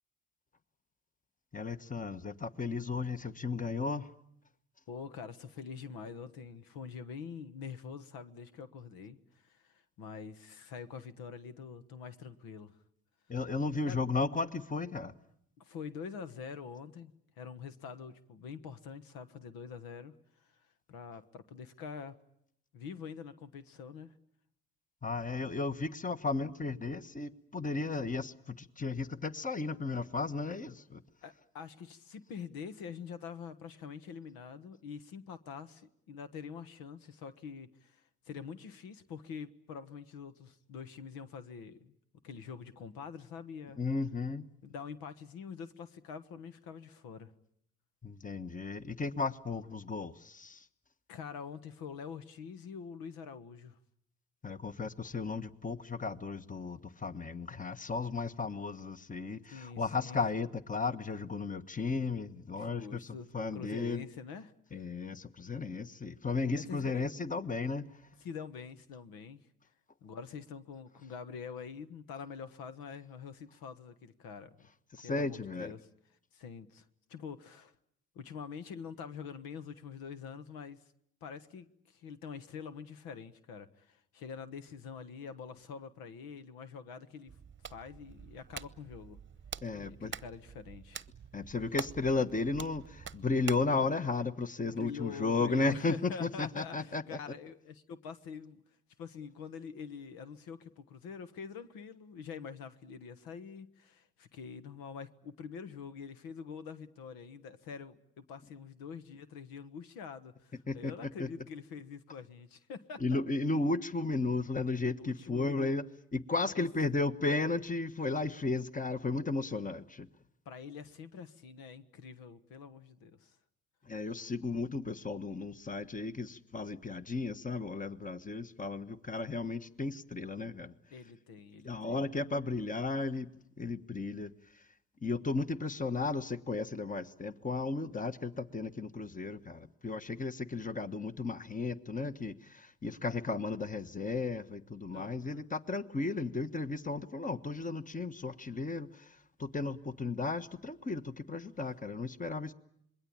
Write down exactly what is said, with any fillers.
E Alexandre, deve estar feliz hoje, hein? Seu time ganhou? Pô, cara, estou feliz demais. Ontem foi um dia bem nervoso, sabe, desde que eu acordei. Mas saiu com a vitória ali, tô, tô mais tranquilo. Eu, eu não vi o Cara, jogo não. Quanto que foi, cara? foi dois a zero ontem. Era um resultado, tipo, bem importante, sabe, fazer dois a zero para para poder ficar vivo ainda na competição, né? Ah, é, eu, eu vi que se o Flamengo perdesse, poderia, ia, tinha risco até de sair na primeira fase, não é isso? A- Acho que se perdesse, a gente já estava praticamente eliminado. E se empatasse, ainda teria uma chance. Só que seria muito difícil, porque provavelmente os outros dois times iam fazer aquele jogo de compadre, sabe? Ia Uhum, dar um empatezinho, os dois classificavam, o Flamengo ficava de fora. entendi. E quem que marcou os gols? Cara, ontem foi o Léo Ortiz e o Luiz Araújo. Cara, eu confesso que eu sei o nome de poucos jogadores do, do Flamengo, cara. Só os mais famosos, assim. Sim, O sim. Arrascaeta, claro, que já jogou no meu time. Lógico que eu sou Justo. fã dele. Cruzeirense, né? É, sou cruzeirense. Flamenguista e Esses cruzeirense se dão bem, né? se dão bem, se dão bem. Agora vocês estão com, com o Gabriel aí, não tá na melhor fase, mas eu sinto falta daquele cara. Você Pelo amor sente, de velho? Deus. Sinto. Tipo, ultimamente ele não tava jogando bem os últimos dois anos, mas parece que, que ele tem uma estrela muito diferente, cara. Chega na decisão ali, a bola sobra pra ele, uma jogada que ele faz e, e acaba com o jogo. É, Aquele, mas- aquele cara é diferente. é, você viu que a estrela dele não brilhou na hora errada pra vocês no último Brilhou, jogo, né? brilhou. Cara, eu acho que eu passei. Tipo assim, quando ele, ele anunciou que ia pro Cruzeiro, eu fiquei tranquilo. Já imaginava que ele iria sair. Fiquei normal, mas o primeiro jogo e ele fez o gol da vitória ainda. Sério, eu passei uns dois dias, três dias angustiado. Falei, eu não acredito que ele fez isso com a gente. E no, e no último minuto, né, do jeito No que último foi, minuto. e quase que ele perdeu o pênalti, foi lá e fez, cara. Foi muito emocionante. Pra ele é sempre assim, né? É incrível, pelo amor de Deus. É, eu sigo muito um pessoal num, num site aí que eles fazem piadinha, sabe? Olé do Brasil, eles falam que o cara realmente tem estrela, né, cara? Ele tem, E ele a hora que tem. é pra brilhar, ele, ele brilha. E eu tô muito impressionado, você que conhece ele há mais tempo, com a humildade que ele tá tendo aqui no Cruzeiro, cara. Porque eu achei que ele ia ser aquele jogador muito marrento, né? Que ia ficar reclamando da reserva e tudo mais. E ele Aham. tá tranquilo, ele deu entrevista ontem e falou, não, tô ajudando o time, sou artilheiro, tô tendo oportunidade, tô tranquilo, tô aqui pra ajudar, cara. Eu não esperava isso.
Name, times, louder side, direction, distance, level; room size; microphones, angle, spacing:
voice 1, 1.5-4.1 13.3-15.1 25.0-31.0 43.8-44.5 48.0-50.7 54.4-64.0 64.7-68.0 74.9-75.7 89.6-90.1 91.3-97.2 110.7-111.3 113.0-120.1 123.8-130.7 131.6-134.7 135.0-152.5, left 3 dB, 20° left, 1.4 m, -34 dB
voice 2, 4.9-12.8 13.8-14.0 15.6-22.2 22.7-24.2 31.2-41.9 42.2-43.8 44.6-47.3 51.1-53.8 59.5-60.2 62.5-63.3 63.5-64.9 66.5-67.1 68.2-69.5 70.0-74.7 75.0-75.9 76.3-77.7 78.1-80.9 81.2-87.4 87.6-89.2 89.7-91.0 94.7-113.2 115.0-115.7 116.5-116.6 120.4-123.4 130.9-132.0 144.9-145.4, left 6 dB, 75° left, 1.4 m, -45 dB
Hands, 87.3-93.7, right 7 dB, 30° right, 1.0 m, -46 dB
27.0 x 21.5 x 8.7 m
hypercardioid pair, 60°, 35 cm